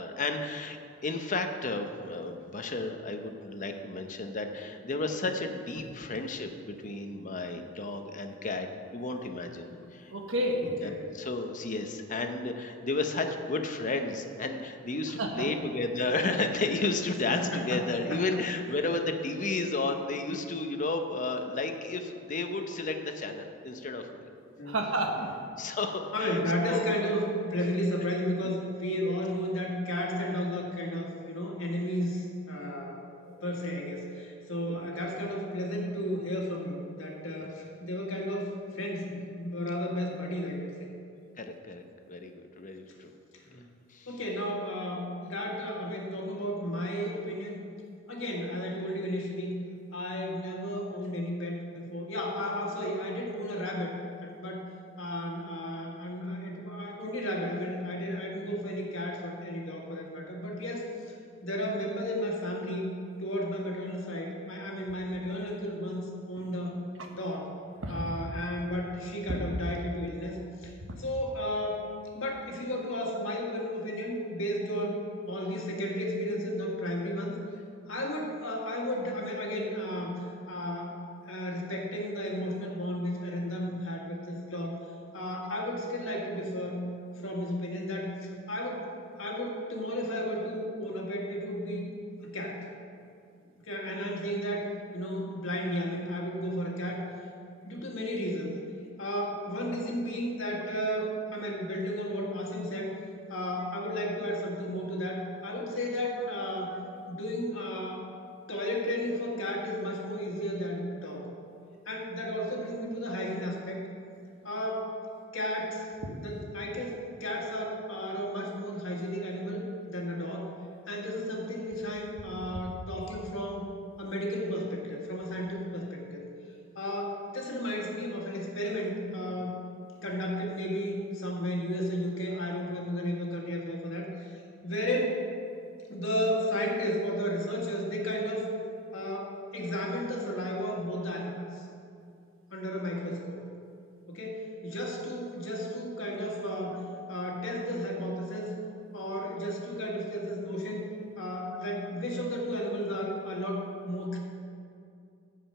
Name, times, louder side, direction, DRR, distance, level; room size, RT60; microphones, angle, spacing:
voice 1, 0.0-8.7 8.9-10.1 10.8-24.3 25.6-26.9 29.0-29.2 37.4-37.5 41.4-43.1 43.9-44.1, left 3 dB, 40° left, 6 dB, 0.8 m, -33 dB
voice 2, 10.1-10.7 15.2-15.5 24.6-25.3 33.2-33.3 34.6-34.8 67.8-68.0 69.3-69.4 116.1-116.2, right 1 dB, 75° right, 2 dB, 1.3 m, -30 dB
voice 3, 10.6-11.0 17.3-17.8 18.1-18.4 24.6-24.8 26.1-33.0 33.4-40.9 43.5-43.7 44.1-47.6 48.1-49.5 49.9-53.9 54.2-54.7 55.0-60.9 61.4-62.9 63.2-66.8 67.1-67.5 67.9-70.7 71.0-71.8 72.1-77.4 77.9-80.2 80.5-81.0 81.3-84.8 85.1-88.9 89.2-91.9 92.2-92.7 93.6-94.6 94.9-97.0 97.6-98.5 99.0-102.9 103.3-106.8 107.1-108.1 108.5-111.3 111.9-113.8 114.4-114.9 115.3-115.9 116.2-120.5 120.9-123.7 124.0-126.3 126.8-129.6 130.0-134.3 134.6-135.2 135.9-138.5 138.9-141.7 142.5-143.4 144.1-146.8 147.1-148.5 148.9-150.9 151.2-154.2, equal, 80° left, -1 dB, 1.8 m, -33 dB
14.5 x 5.1 x 5.6 m, 2.4 s
head